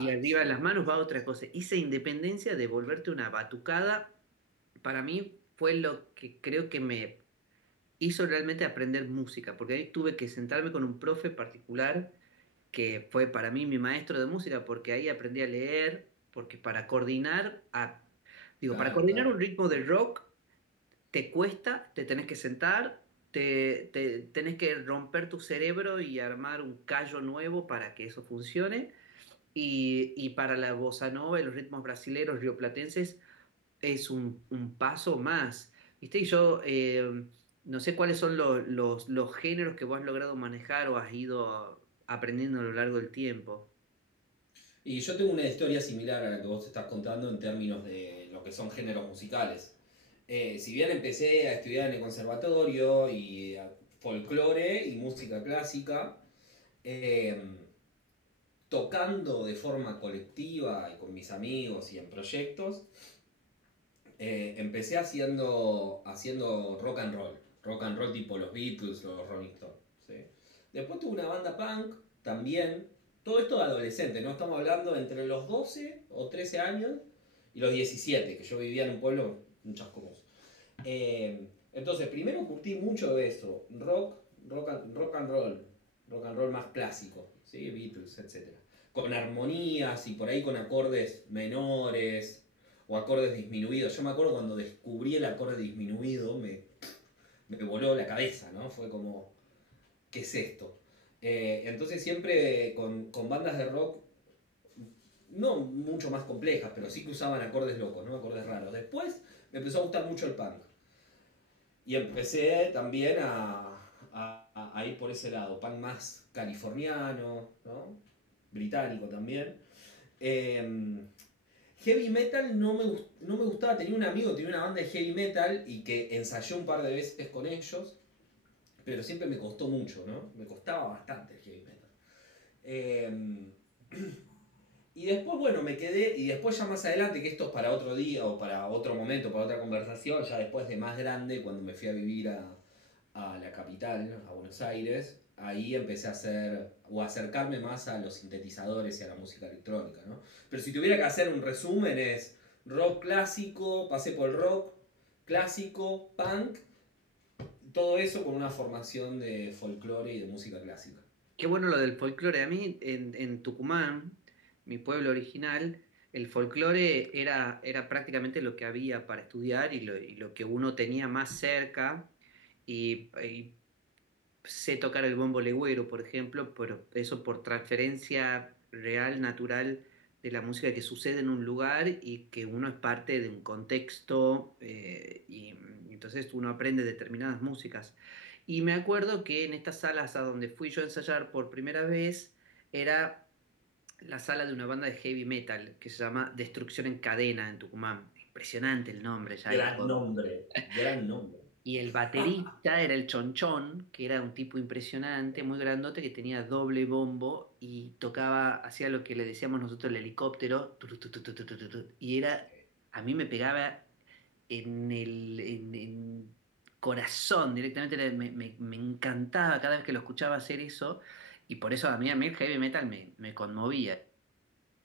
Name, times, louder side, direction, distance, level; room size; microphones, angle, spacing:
voice 1, 0.0-4.1 4.8-5.3 5.6-7.1 8.0-12.1 12.7-16.0 16.4-18.0 18.3-20.2 21.1-23.0 23.3-29.2 29.6-33.1 33.8-35.6 36.1-37.3 37.6-41.7 42.1-43.6 161.4-164.1 164.7-165.8 166.1-172.0 172.7-173.5 174.4-179.8 180.2-192.3 192.7-193.2 194.0-198.1 198.4-200.0 200.5-201.0 201.7-212.5 212.9-213.8 214.5-216.3 216.8-224.0, right 4 dB, 70° right, 0.6 m, -32 dB
voice 2, 18.7-19.2 44.8-49.7 50.3-53.7 54.0-56.2 56.8-57.7 58.7-63.1 64.2-67.4 67.6-69.7 70.1-70.2 70.7-72.8 73.2-77.0 77.5-79.4 79.6-80.1 80.4-81.5 81.7-85.7 86.1-87.2 87.5-88.4 88.9-92.4 92.9-97.0 97.5-99.2 100.1-100.7 101.2-104.0 104.8-104.9 105.3-110.6 111.9-118.0 118.5-121.0 121.8-127.9 128.9-131.8 132.6-133.5 133.9-134.2 135.0-142.5 143.1-152.3 152.7-154.7 155.3-156.6 157.6-161.0 199.5-200.4 200.7-201.4 202.2-202.3, left 1 dB, 60° left, 2.8 m, -33 dB
7.3 x 6.5 x 2.9 m
head